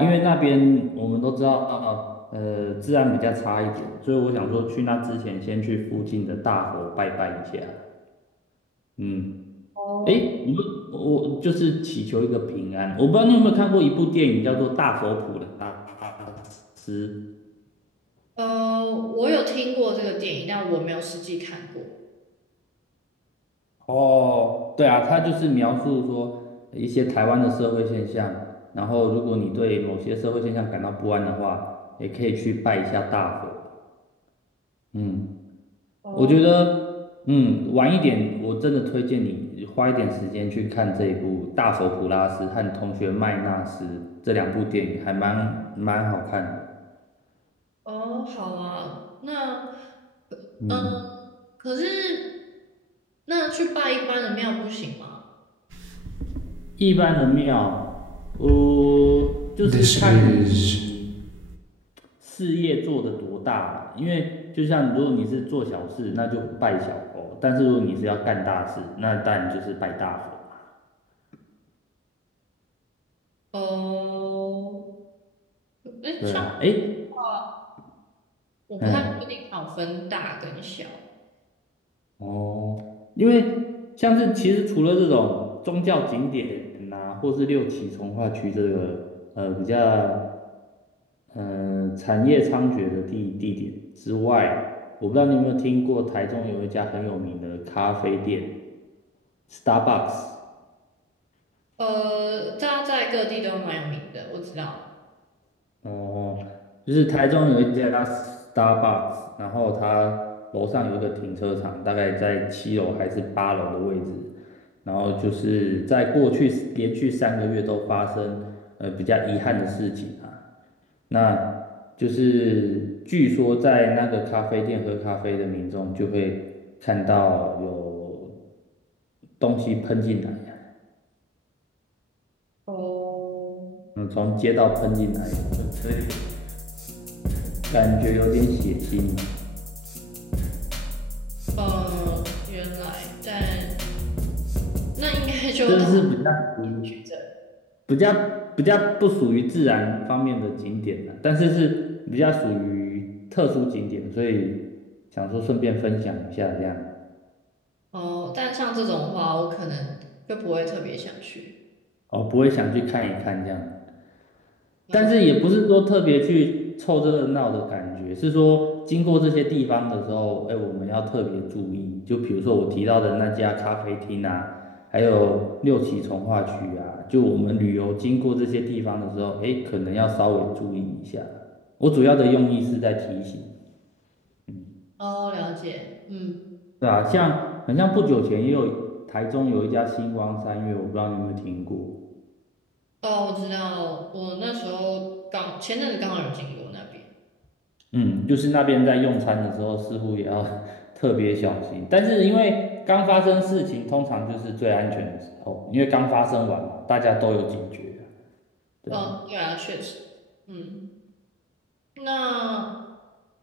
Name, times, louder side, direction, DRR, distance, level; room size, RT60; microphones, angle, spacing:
voice 1, 0.0-2.0 2.3-7.7 9.0-9.3 10.1-10.6 10.9-16.3 16.9-17.1 23.9-26.3 26.7-28.4 28.7-31.6 32.0-33.6 34.9-35.2 36.1-36.7 37.3-44.0 44.3-46.7 50.6-50.9 56.8-57.8 58.4-59.3 59.6-61.1 62.3-64.3 64.6-70.2 70.5-70.6 76.2-76.8 78.8-79.1 82.2-82.8 83.2-83.5 84.0-85.4 85.7-89.0 89.4-90.2 91.3-93.8 94.1-94.6 95.0-98.5 99.7-100.2 105.8-106.4 106.9-108.2 108.6-109.0 109.4-110.1 110.5-114.3 114.9-118.4 118.8-120.4 121.1-121.4 122.0-126.3 126.8-128.3 129.4-130.6 134.0-136.2 137.4-139.2 145.7-146.8 147.9-148.2 148.6-151.8 152.1-153.0 153.3-154.5 155.2-156.8 162.1-163.7 164.9-166.5 166.8-174.5 174.9-181.3 181.8-183.5 184.5-184.7 186.8-187.4 187.7-188.7 189.1-191.9 197.9-202.6 202.9-208.0 208.9-209.0, left 2 dB, 40° left, 6 dB, 0.9 m, -22 dB
voice 2, 9.8-10.2 18.4-21.9 36.0-36.3 47.9-49.9 50.7-51.1 51.6-52.2 53.3-55.2 73.5-74.8 75.8-76.4 77.2-77.4 78.7-79.0 79.3-81.0 101.8-104.8 132.7-133.7 141.6-143.8 145.0-146.0 147.1-147.3 157.9-160.0 160.3-161.5 164.9-165.1 185.0-186.4 193.0-195.0 195.3-197.0 208.9-209.9 210.5-210.8 212.0-212.7, right 1 dB, 40° right, 3 dB, 1.4 m, -27 dB
sound 1, 55.7-61.5, right 2 dB, 80° right, 0.9 m, -22 dB
sound 2, 134.7-145.3, equal, ahead, 2.0 m, -29 dB
10.0 x 5.6 x 7.6 m, 1.3 s
head